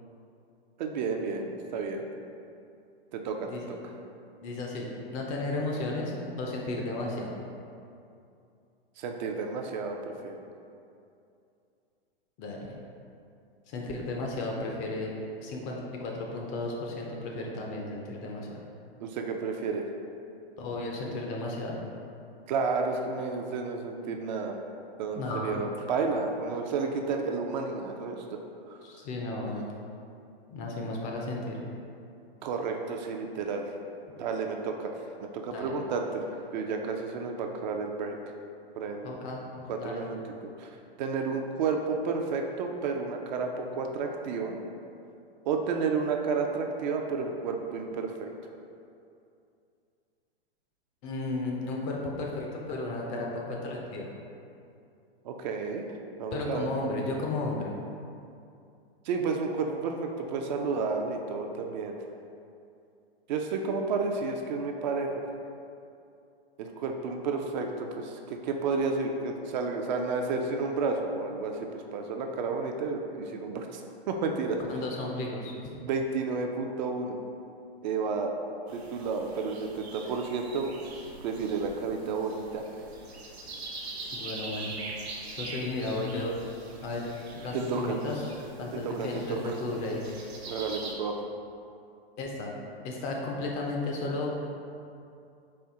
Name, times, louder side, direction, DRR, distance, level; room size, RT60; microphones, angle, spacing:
voice 1, 0.8-2.0 3.1-3.8 9.0-10.4 19.0-19.8 22.5-24.6 25.0-28.2 28.7-28.8 32.4-33.6 34.2-34.9 35.2-36.2 36.5-38.2 38.8-39.2 39.7-40.2 40.6-44.6 45.5-48.3 55.2-55.8 56.2-56.7 59.1-62.0 63.3-65.1 66.6-73.8 74.1-74.6 75.8-77.2 77.8-78.3 78.7-80.7 81.2-82.6 87.5-88.0 88.7-89.5 90.5-91.3, right 4 dB, 45° right, 3 dB, 0.4 m, -31 dB
voice 2, 4.4-7.4 12.4-12.7 13.7-15.1 15.4-18.6 20.6-21.8 25.2-25.6 28.8-29.7 30.5-31.6 35.5-35.7 39.0-39.5 39.8-40.0 51.0-54.1 56.3-57.7 74.7-75.5 84.1-84.8 85.3-86.4 86.8-90.0 92.2-92.5 92.8-94.4, left 2 dB, 25° left, -1 dB, 0.4 m, -34 dB
sound 1, 78.7-90.9, right 3 dB, 85° right, 0.8 m, -43 dB
4.3 x 2.6 x 3.6 m, 2.6 s
hypercardioid pair, 120°, 31 cm